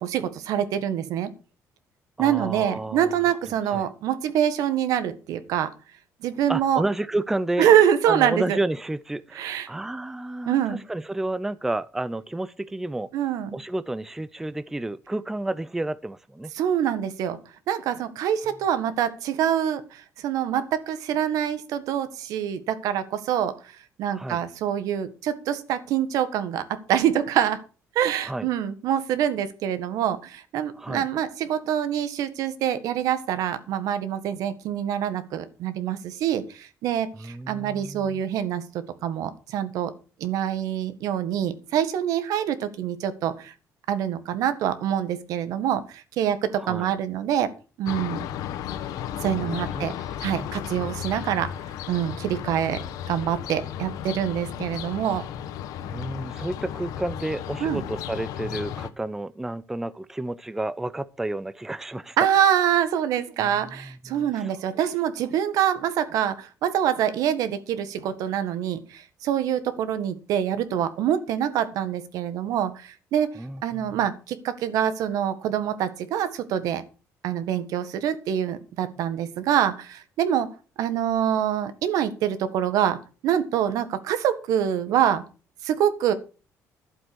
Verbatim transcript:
お仕事されてるんですね。なので、なんとなくああ、はい。そのモチベーションになるっていうか、自分あ、も同じ空間で、そあの、うなんです。同じように集中ああ、確うん。かにそれはなんか、あの、気持ち的にも、うん。お仕事に集中できる空間が出来上がってますもんね。そうなんですよ。なんかその会社とはまた違う、その全く知らない人同士だからこそ、なんはい。かそういうちょっとした緊張感があったりとか、はい。うん、もするんですけれども、あんあ、はい。ま、仕事に集中してやりだしたら、ま、周りも全然気にならなくなりますし、で、うーあんまりそん。ういう変な人とかもちゃんといないように、最初に入る時にちょっとあるのかなとは思うんですけれども、契約とかもあはい。るので、うん。そういうのもあって、はい、活用しながら、うん、切り替え頑張ってやってるんですけれども。うーん、そういった空間でお仕うん。事されてる方のなんとなく気持ちが分かったような気がしました。ああ、そうですうーか。そん。うなんですよ。私も自分がまさか、わざわざ家でできる仕事なのに、そういうところに行ってやるとは思ってなかったんですけれども、で、うーあの、ん。ま、きっかけがその子供たちが外で、あの、勉強するっていうんだったんですが、でも、あの、今行ってるところが、なんとなんか家族はすごく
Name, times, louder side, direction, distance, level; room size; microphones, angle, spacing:
voice 1, 0.0-1.3 2.2-5.7 6.2-6.8 7.6-8.6 9.4-9.7 10.5-10.8 13.1-13.5 16.6-17.4 17.7-27.6 28.0-38.6 39.0-39.9 40.2-43.5 43.9-47.5 47.8-48.2 49.2-49.9 50.2-51.5 51.9-55.3 57.6-57.8 62.2-73.3 73.6-76.8 77.2-80.5 80.8-85.2 85.6-86.1, right 10 dB, 75° right, 1.6 m, -25 dB
voice 2, 2.2-3.1 3.7-3.9 6.5-7.7 8.1-13.1 13.5-16.5 24.1-24.4 28.2-28.5 30.7-31.1 37.1-38.2 46.6-46.9 48.9-49.0 49.4-50.0 50.3-50.5 50.7-51.0 55.8-62.2 63.4-64.5 73.4-74.0, right 2 dB, 5° right, 0.5 m, -31 dB
Berlin window atmo, 47.9-58.9, left 10 dB, 90° left, 1.2 m, -34 dB
11.5 x 7.8 x 6.2 m
cardioid pair, 155°, 6 cm